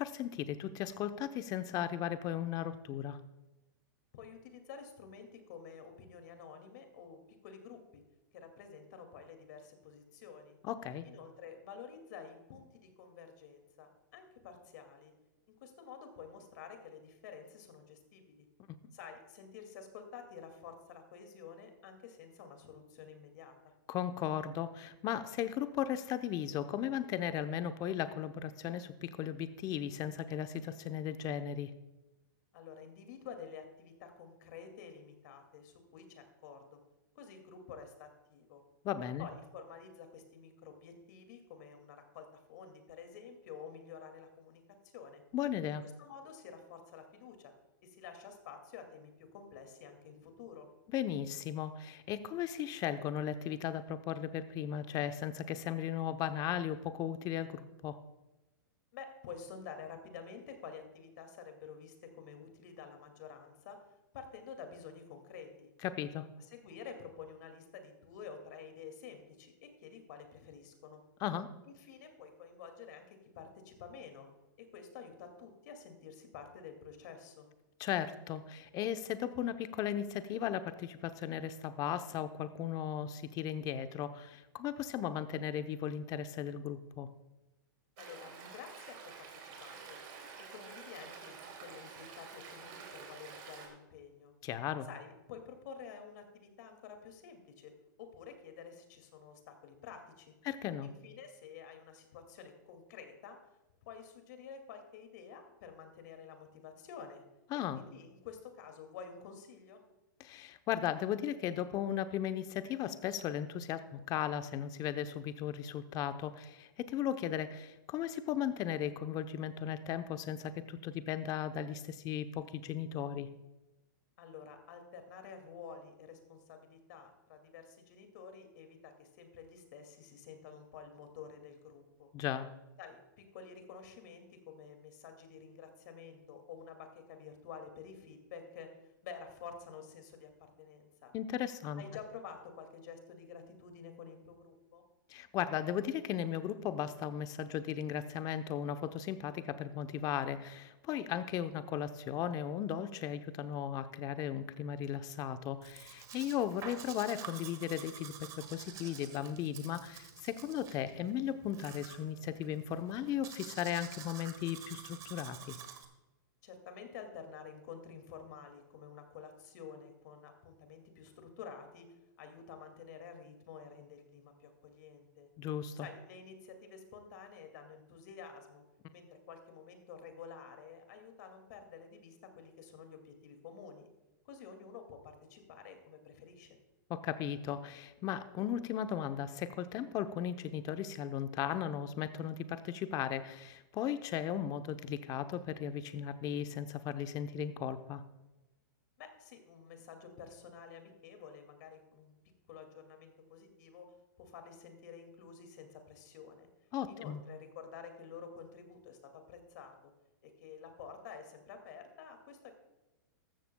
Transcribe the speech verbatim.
Far sentire tutti ascoltati senza arrivare poi a una rottura. Puoi utilizzare strumenti come opinioni anonime o piccoli gruppi che rappresentano poi le diverse posizioni. Ok, Inoltre, valorizza i punti di convergenza, anche parziali. In questo modo puoi mostrare che le differenze sono gestibili. mhm. Sai, sentirsi ascoltati rafforza la coesione anche senza una soluzione immediata. Concordo, ma se il gruppo resta diviso, come mantenere almeno poi la collaborazione su piccoli obiettivi senza che la situazione degeneri? Allora, individua delle attività concrete e limitate su cui c'è accordo, così il gruppo resta attivo. Va bene? Poi formalizza questi micro obiettivi come una raccolta fondi, per esempio, o migliorare la comunicazione. Buona In idea. questo modo si rafforza la fiducia e si lascia spazio a temi più complessi anche in futuro. Benissimo. E come si scelgono le attività da proporre per prima, cioè senza che sembrino banali o poco utili al gruppo? Beh, puoi sondare rapidamente quali attività sarebbero viste come utili dalla maggioranza, partendo da bisogni concreti. Capito? A seguire proponi una lista di due o tre idee semplici e chiedi quale preferiscono. Ah. Infine puoi coinvolgere anche chi partecipa meno e questo aiuta tutti a sentirsi parte del processo. Certo, e se dopo una piccola iniziativa la partecipazione resta bassa o qualcuno si tira indietro, come possiamo mantenere vivo l'interesse del gruppo? Allora, ringrazia chi ha partecipato e condividi anche i piccoli risultati ottenuti per valorizzare l'impegno. Chiaro? Sai, puoi proporre un'attività ancora più semplice oppure chiedere se ci sono ostacoli pratici. Perché no? Infine, se hai una situazione concreta, puoi suggerire qualche idea per mantenere la motivazione. E Ah, quindi in questo caso vuoi un consiglio? guarda, devo dire che dopo una prima iniziativa spesso l'entusiasmo cala se non si vede subito un risultato e ti volevo chiedere come si può mantenere il coinvolgimento nel tempo senza che tutto dipenda dagli stessi pochi genitori? Allora, alternare ruoli e responsabilità tra diversi genitori evita che sempre gli stessi si sentano un po' il motore del gruppo. Già. Sai, piccoli riconoscimenti come messaggi di ringraziamento o una bacheca virtuale per i feedback, beh, rafforzano il senso di appartenenza. Hai Interessante. già provato qualche gesto di gratitudine con il tuo gruppo? Guarda, devo dire che nel mio gruppo basta un messaggio di ringraziamento o una foto simpatica per motivare. Poi anche una colazione o un dolce aiutano a creare un clima rilassato. E io vorrei provare a condividere dei feedback positivi dei bambini, ma secondo te è meglio puntare su iniziative informali o fissare anche momenti più strutturati? Certamente alternare incontri informali come una colazione con appuntamenti più strutturati aiuta a mantenere il ritmo e rende il clima più accogliente. Sai, Giusto. le iniziative spontanee danno entusiasmo, mentre qualche momento regolare aiuta a non perdere di vista quelli che sono gli obiettivi comuni, così ognuno può partecipare come preferisce. Ho capito, ma un'ultima domanda, se col tempo alcuni genitori si allontanano o smettono di partecipare, poi c'è un modo delicato per riavvicinarli senza farli sentire in colpa? Beh, sì, un messaggio personale e amichevole, magari con un piccolo aggiornamento positivo, può farli sentire inclusi senza pressione. Ottimo, Inoltre, ricordare che il loro contributo è stato apprezzato e che la porta è sempre aperta, questo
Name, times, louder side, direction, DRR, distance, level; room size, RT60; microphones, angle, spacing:
voice 1, 0.0-3.2 10.6-11.1 23.9-31.7 38.8-39.3 45.3-45.8 50.9-58.0 65.8-66.3 71.2-71.5 77.8-87.1 94.4-94.9 100.4-100.9 107.5-107.8 110.2-123.3 132.1-132.5 141.1-141.8 145.1-165.6 175.4-175.9 186.9-198.0 206.7-207.2, left 10 dB, 35° left, 11 dB, 0.8 m, -36 dB
voice 2, 4.1-8.0 8.3-10.6 11.0-15.1 15.5-18.5 18.9-23.6 32.5-36.8 37.2-38.6 39.2-44.6 44.9-45.2 45.8-47.5 47.8-50.7 58.9-63.8 64.1-65.7 66.4-71.0 71.7-74.3 74.6-77.5 88.0-90.0 90.5-94.3 94.9-97.7 98.0-100.3 100.8-103.4 103.9-107.2 107.7-109.8 124.2-132.1 132.8-138.7 139.0-141.1 141.8-144.8 166.4-171.9 172.2-175.3 175.8-178.6 178.9-183.9 184.2-186.6 199.0-202.1 202.5-203.9 204.2-206.5 206.9-209.9 210.2-212.5, left 6 dB, 60° left, 6 dB, 2.4 m, -50 dB
Stream, 88.0-93.7, right 5 dB, 45° right, 3.6 m, -49 dB
Domestic sounds home sounds, 155.6-165.9, right 8 dB, 30° right, 1.4 m, -50 dB
14.0 x 13.5 x 2.3 m, 1.1 s
hypercardioid pair, 120°, 11 cm